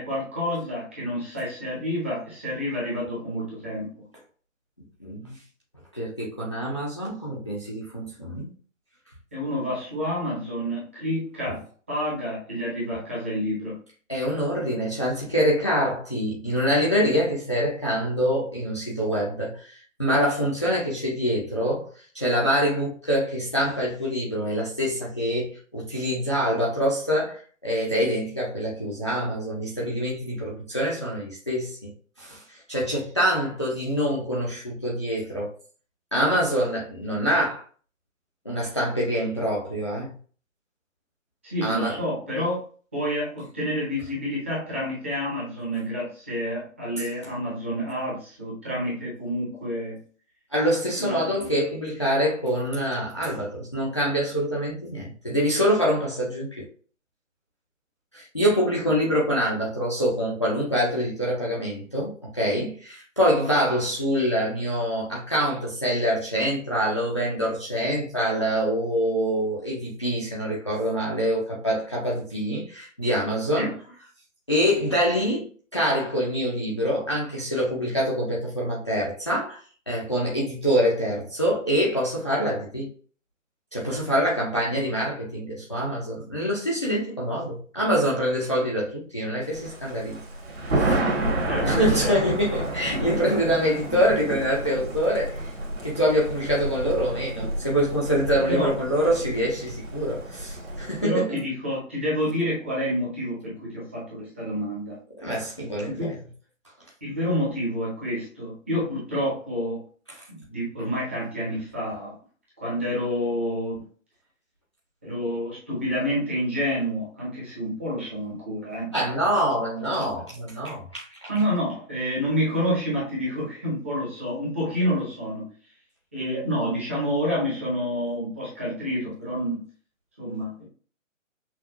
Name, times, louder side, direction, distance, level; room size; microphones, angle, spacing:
voice 1, 0.0-3.9 9.3-13.8 41.4-42.6 42.9-50.0 51.0-51.4 73.6-73.7 84.7-84.8 91.5-91.7 92.0-92.1 98.5-98.7 101.0-105.0 105.9-106.1 107.0-109.8 110.3-112.2 112.6-113.8 115.0-118.9 119.9-120.1 121.3-125.5 126.1-129.6 130.2-130.6, equal, 10° right, 0.7 m, -28 dB
voice 2, 5.0-5.4 5.9-8.5 14.1-31.9 32.2-35.5 36.1-37.6 38.4-40.1 41.6-42.0 50.5-56.7 58.1-73.8 74.5-82.9 83.7-90.2 90.7-91.0 91.6-95.5 95.8-101.4 105.2-106.2 110.1-110.2 118.9-121.3, equal, 20° left, 0.5 m, -25 dB
Thunder, 89.5-101.0, right 1 dB, 50° right, 1.3 m, -30 dB
5.7 x 2.4 x 2.5 m
figure-of-eight pair, 160°, 39 cm